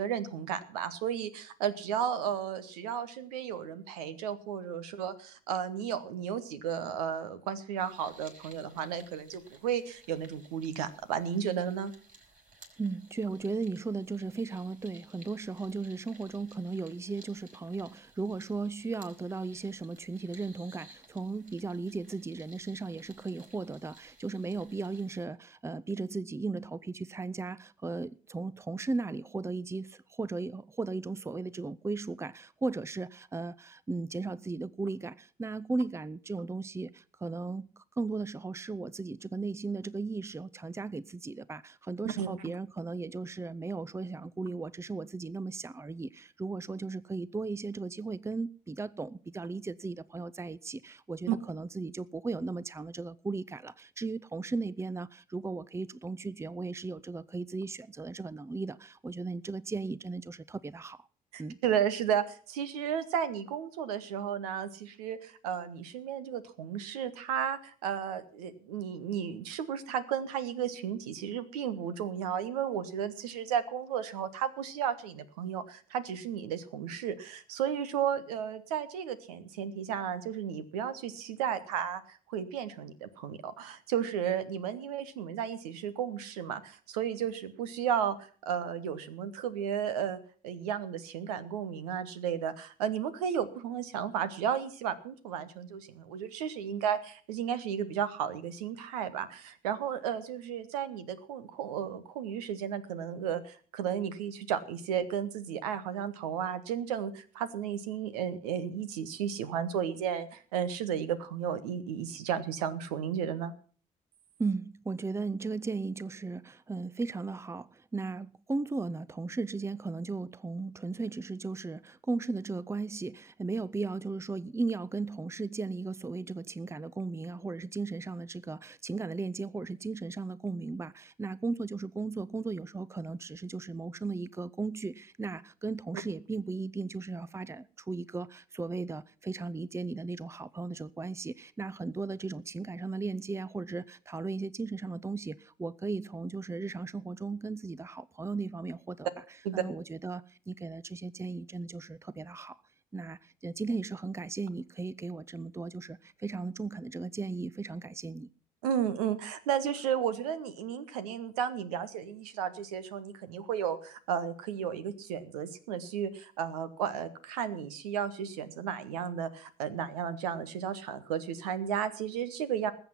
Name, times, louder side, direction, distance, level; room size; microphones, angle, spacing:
voice 1, 0.0-11.9 42.0-42.4 51.3-51.4 61.3-88.2 88.4-113.5 149.4-149.6 158.6-172.7, right 8 dB, 75° right, 1.0 m, -33 dB
Ants. Hormigas, 7.8-25.3, right 3 dB, 40° right, 4.9 m, -58 dB
voice 2, 12.8-37.7 38.0-61.1 61.4-61.6 114.4-149.1 149.5-152.6 152.9-158.3, right 3 dB, 15° right, 0.6 m, -36 dB
20.0 x 8.0 x 5.7 m
figure-of-eight pair, 40°, 20 cm